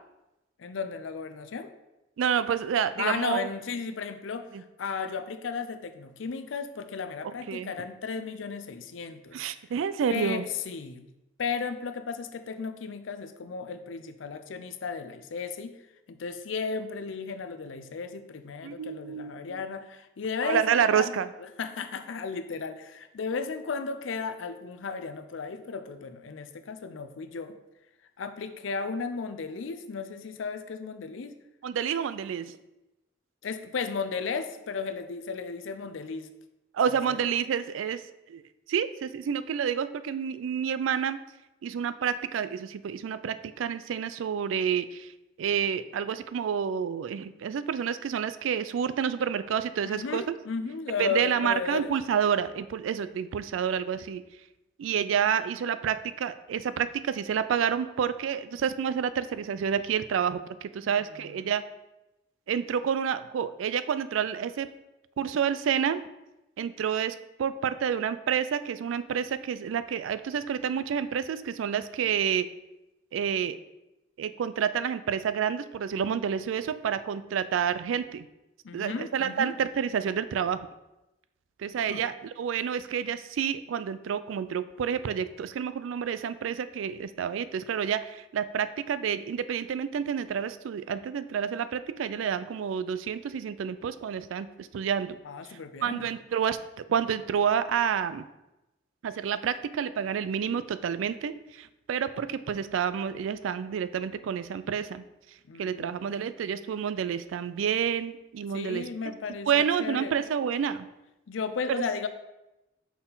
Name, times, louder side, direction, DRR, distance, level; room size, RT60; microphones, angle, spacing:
voice 1, 0.6-1.7 3.0-4.5 4.8-9.4 10.1-11.1 11.4-15.8 16.1-21.1 21.4-27.6 28.2-31.3 33.4-36.3 36.8-37.2 49.9-51.9 60.8-61.5 78.6-79.5 81.9-82.0 95.2-96.1 105.5-106.3 108.5-110.1 111.3-112.1, left 5 dB, 85° left, 10 dB, 0.5 m, -34 dB
voice 2, 2.2-3.5 4.5-4.6 7.5-7.7 9.3-10.5 18.6-19.6 20.4-21.3 31.6-32.6 36.7-38.0 38.3-38.4 38.7-41.2 41.6-45.1 45.4-50.4 51.0-54.2 54.8-61.6 62.5-64.7 65.2-66.0 66.6-72.5 73.1-73.6 74.2-78.3 78.7-80.6 81.6-95.2 95.5-96.6 96.9-98.2 99.0-105.0 105.6-108.9 109.5-110.9, right 7 dB, 90° right, 14 dB, 0.3 m, -29 dB
5.8 x 4.2 x 3.8 m, 0.96 s
head